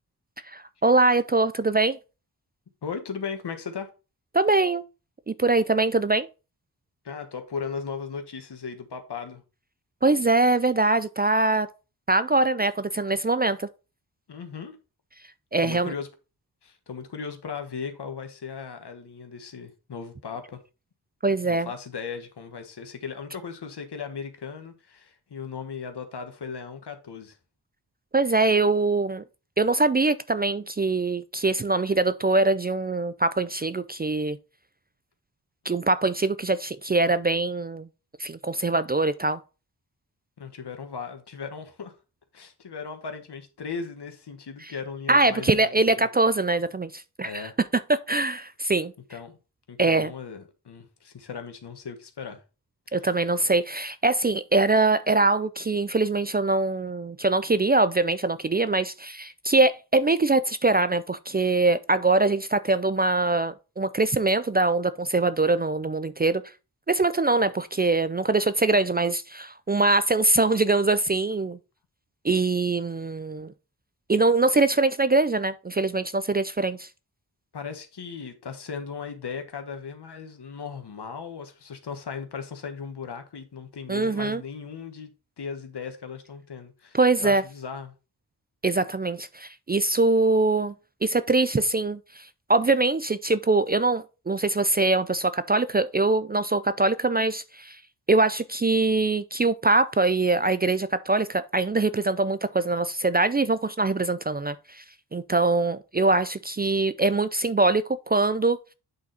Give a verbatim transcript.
Olá, Heitor, tudo bem? Oi, tudo bem? Como é que você tá? Tô bem. E por aí também, tudo bem? Ah, tô apurando as novas notícias aí do papado. Pois é, é verdade, tá, tá agora, né? Acontecendo nesse momento. Uhum. É, Tô muito real- curioso, tô muito curioso para ver qual vai ser a, a linha desse novo papa. Pois Não é. faço ideia de como vai ser. Sei que ele- a única coisa que eu sei é que ele é americano e o nome adotado foi Leão quatorze. Pois é, eu, eu não sabia que também que, que esse nome que ele adotou era de um papa antigo, que, que um papa antigo que já tinha, que era bem, enfim, conservador e tal. Não tiveram va- tiveram tiveram aparentemente treze nesse sentido que eram linhas Ah, é porque mais ele, é- ele é conservadoras. quatorze, né? Exatamente. É, Sim, então, é. então, é, hum, sinceramente não sei o que esperar. Eu também não sei. É assim, era, era algo que infelizmente eu não, que eu não queria, obviamente eu não queria, mas que é, é meio que já de se esperar, né? Porque agora a gente está tendo uma, um crescimento da onda conservadora no, no mundo inteiro. Crescimento não, né? Porque nunca deixou de ser grande, mas uma ascensão, digamos assim. E, e não, não seria diferente na igreja, né? Infelizmente não seria diferente. Parece que tá sendo uma ideia cada vez mais normal. As pessoas estão saindo, parece que estão saindo de um buraco e não tem medo mais Uhum. nenhum de ter as ideias que elas estão tendo. Pois Eu acho é. bizarro. Exatamente. Isso, isso é triste, assim. Obviamente, tipo, eu não, não sei se você é uma pessoa católica, eu não sou católica, mas eu acho que, que o Papa e a Igreja Católica ainda representam muita coisa na nossa sociedade e vão continuar representando, né? Então, eu acho que é muito simbólico quando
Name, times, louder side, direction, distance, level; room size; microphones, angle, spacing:
voice 1, 0.5-2.0 4.3-4.8 5.3-6.3 10.0-11.7 12.1-13.7 15.5-15.9 21.2-21.7 28.1-29.2 29.6-34.4 35.7-37.9 38.2-39.4 45.1-47.5 47.9-48.9 49.8-50.1 52.9-66.4 66.9-71.6 72.2-73.5 74.1-76.9 83.9-84.4 86.9-87.4 88.6-90.7 91.0-97.8 98.1-104.8 105.1-108.6, right 3 dB, 25° right, 0.4 m, -23 dB
voice 2, 2.8-3.9 7.0-9.4 14.3-14.8 15.6-16.1 16.6-20.6 21.4-27.4 40.4-41.9 42.3-46.1 47.2-47.6 49.1-49.4 49.7-52.4 77.5-87.9, left 6 dB, 70° left, 1.4 m, -37 dB
8.5 x 4.0 x 4.2 m
cardioid pair, 65°, 41 cm